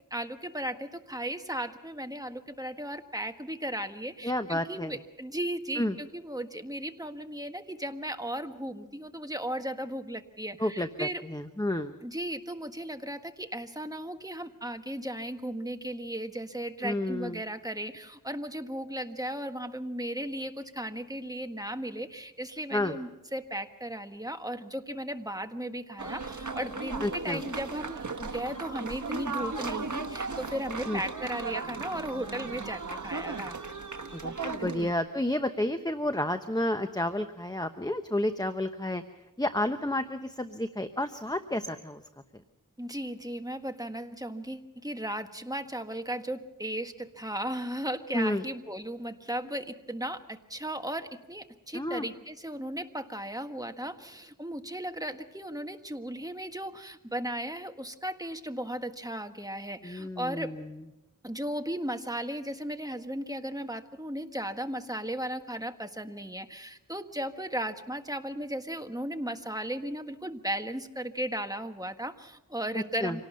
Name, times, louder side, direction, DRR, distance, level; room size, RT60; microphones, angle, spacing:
voice 1, 0.1-11.2 12.0-33.6 34.6-34.9 42.8-60.5 61.2-73.2, right 1 dB, 10° right, 6 dB, 1.6 m, -36 dB
voice 2, 4.2-5.0 5.8-6.0 10.6-12.0 16.8-17.4 22.7-23.0 27.0-27.4 30.9-31.0 34.1-39.0 39.4-42.0 48.1-48.4 51.7-52.1 59.8-60.8 72.7-73.2, left 1 dB, 10° left, 8 dB, 1.0 m, -31 dB
sound 1, 26.0-34.9, right 4 dB, 60° right, 1.5 m, -36 dB
26.0 x 18.5 x 5.7 m, 0.96 s
wide cardioid pair, 40°, 34 cm